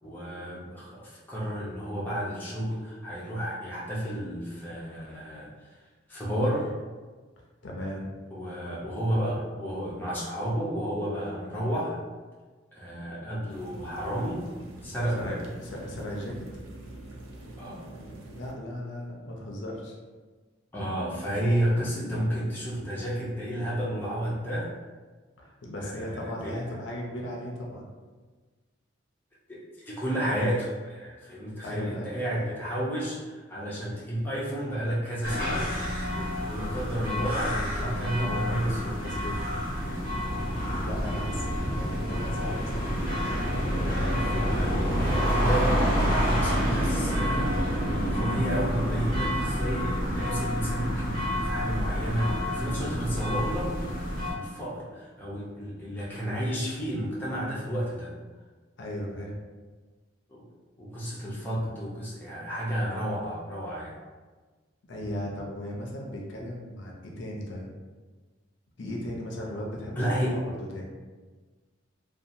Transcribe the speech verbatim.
وخ قرر إن هو بعد الشغل هيروح يحتفل في في بار، و- وهو بقى وهو مع صحابه، وهو بقى مروح آه، قابله حرامي سرق سرق الباب. سرق سرق جيب. اه لا لا لا لا، ما تهزرش. اه فهي قصة، انت ممكن تشوف ده جاكيت، ده ايه الهبل والعبط ده. بس هي آه طبعا دي, هي هتبقى حاجة كبيرة عليه طبعا. دي كل حياته يعني، فاهمني؟ تخيل ايوه انت ايوه. قاعد بتحوش علشان تجيب ايفون بقالك كذا سنة، و- ولا قدر الله التليفون كان يقع ويبوظ في التسجيل. لا لا لا، بس الحاجات دي بتبقى صعبة صعبة. فهو بس قوية أوي، وباين لك ازاي الناس بتسلك في حاجة معينة، وفي نفس الوقت بتصور لك الفقر أو ال- اللي كان عايش فيه المجتمع ده في الوقت ده، ايوه فاهم. وقصة الفقد، وقصة يعني حاجة روعة روعة يعني. هي طب وهي مثلا بيتكلم عن ايه تاني طيب؟ في ايه تاني مثلا روايات بتحب لا هي تقراها برضو تاني؟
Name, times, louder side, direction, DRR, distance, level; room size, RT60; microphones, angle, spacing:
voice 1, 0.0-5.5 6.1-6.7 8.3-12.0 12.7-14.4 14.8-15.4 17.6-18.2 20.7-24.7 25.8-26.6 29.5-35.7 36.1-39.1 43.8-54.0 54.3-58.1 60.3-60.4 60.8-64.0 70.0-70.4, equal, 10° left, -7 dB, 0.5 m, -31 dB
voice 2, 7.6-8.2 15.1-16.5 18.4-19.9 25.4-27.9 31.6-32.1 37.8-39.4 40.8-42.9 58.8-59.3 64.9-67.7 68.8-70.4 70.7-70.9, left 1 dB, 60° left, -2 dB, 0.5 m, -36 dB
sound 1, 13.5-18.5, right 1 dB, 80° right, 0.5 m, -45 dB
sound 2, 35.2-54.3, equal, 40° right, 0.9 m, -28 dB
2.7 x 2.3 x 2.5 m, 1.4 s
head